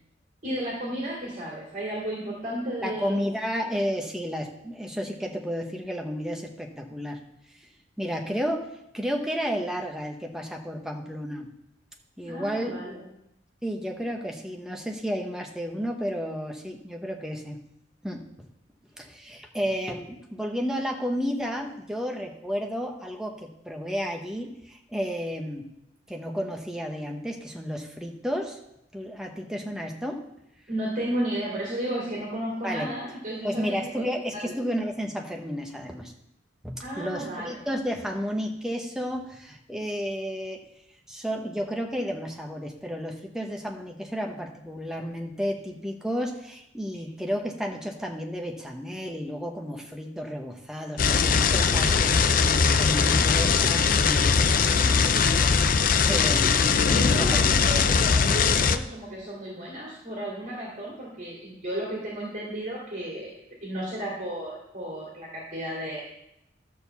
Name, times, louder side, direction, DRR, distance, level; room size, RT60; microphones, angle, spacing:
voice 1, 0.4-3.4 12.3-13.1 30.7-33.9 34.4-34.6 36.8-37.5 56.9-63.3 63.6-66.0, right 1 dB, 45° right, -5 dB, 2.7 m, -33 dB
voice 2, 2.8-7.2 7.6-7.7 8.0-8.7 8.9-11.5 12.2-12.8 13.6-17.6 18.0-18.2 19.0-25.7 26.1-28.6 28.9-30.2 32.6-32.9 33.4-36.1 36.6-40.6 41.1-55.1 55.4-57.4, equal, 5° right, 1 dB, 1.0 m, -32 dB
sound 1, 51.0-58.8, left 5 dB, 45° left, 0.5 m, -21 dB
12.0 x 4.6 x 7.0 m, 0.82 s
head